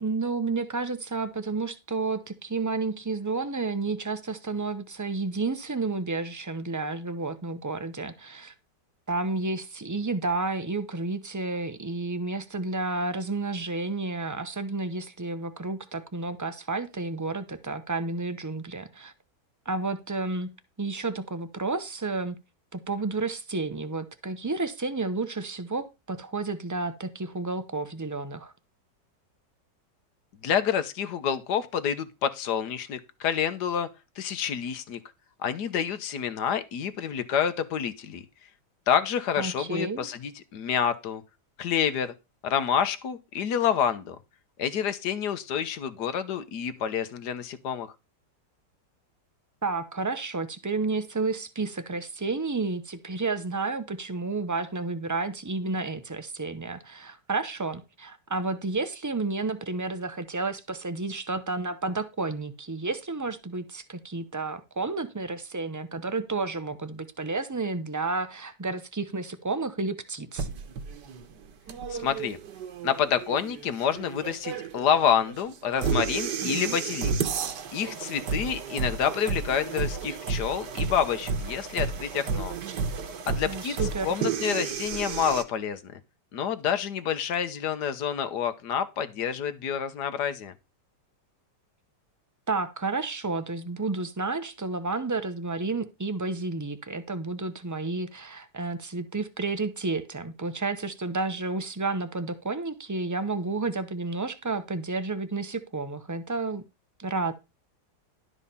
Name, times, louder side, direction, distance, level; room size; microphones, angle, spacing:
voice 1, 0.0-8.5 9.1-19.1 19.6-20.5 20.8-22.4 22.7-28.5 39.4-40.1 49.6-70.5 76.4-76.8 83.5-84.1 92.5-106.6 107.0-107.3, right 3 dB, 20° right, 0.4 m, -31 dB
voice 2, 30.4-33.9 34.2-35.0 35.4-38.2 38.9-41.2 41.6-42.1 42.4-44.2 44.6-47.9 71.9-72.4 72.8-77.1 77.7-82.5 83.3-86.0 86.3-90.5, left 8 dB, 65° left, 1.5 m, -28 dB
sound 1, 70.4-85.4, right 5 dB, 70° right, 1.7 m, -32 dB
12.0 x 4.9 x 5.6 m
omnidirectional pair, 1.9 m